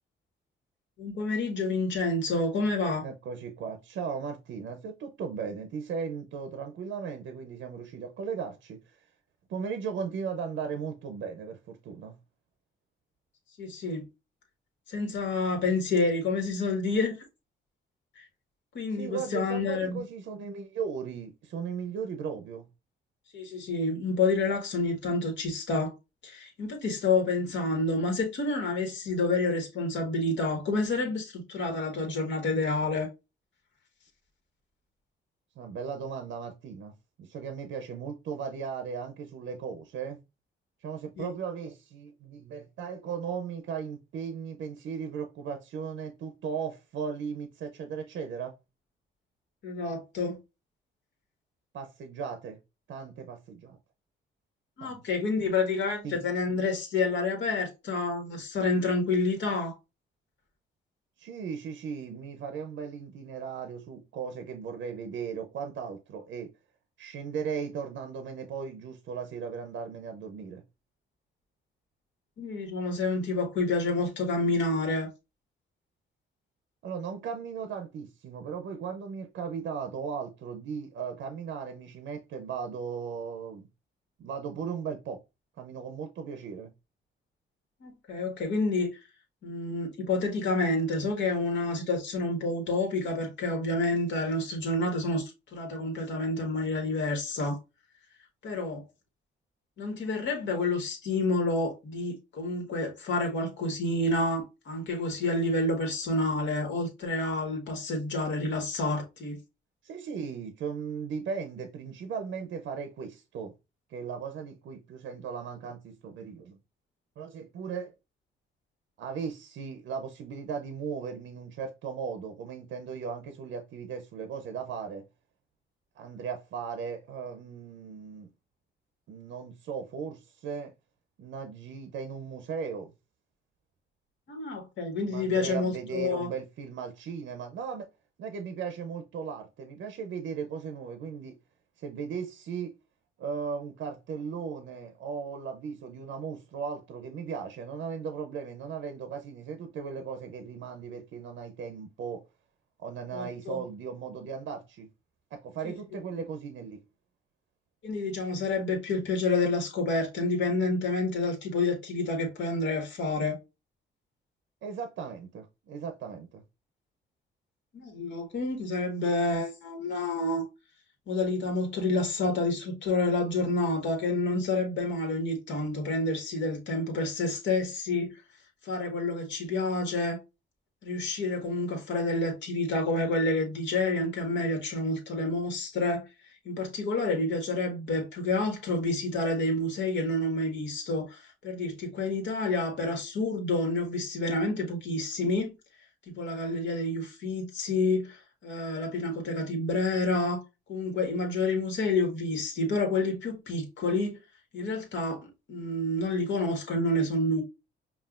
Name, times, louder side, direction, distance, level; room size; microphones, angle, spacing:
voice 1, 1.0-3.0 13.6-14.1 14.9-17.2 18.2-18.3 18.7-20.0 23.3-25.9 26.2-33.1 41.2-41.3 49.6-50.4 54.8-59.7 72.4-75.1 87.8-88.9 89.4-97.6 98.4-98.8 99.8-109.4 134.3-136.3 153.1-153.6 155.6-155.7 157.8-163.4 167.7-170.4 171.1-178.1 178.6-180.2 180.8-186.1 186.4-195.5 196.1-200.4 200.7-204.2 204.5-207.4, left 2 dB, 65° left, 1.4 m, -29 dB
voice 2, 3.0-9.0 9.5-12.2 19.0-22.7 35.6-36.9 37.2-40.2 40.8-48.5 51.7-52.6 52.9-53.8 54.8-55.0 56.0-56.2 61.2-66.5 67.0-70.6 76.8-83.7 84.2-85.2 85.6-86.7 109.8-113.5 113.9-116.6 117.2-117.9 119.0-125.0 126.0-128.3 129.1-130.7 131.2-132.9 135.1-137.9 138.2-141.4 141.8-142.7 143.2-152.2 152.8-154.9 155.3-156.8 164.6-166.4, right 6 dB, 70° right, 0.6 m, -37 dB
5.4 x 2.4 x 2.4 m
cardioid pair, 90°, 20 cm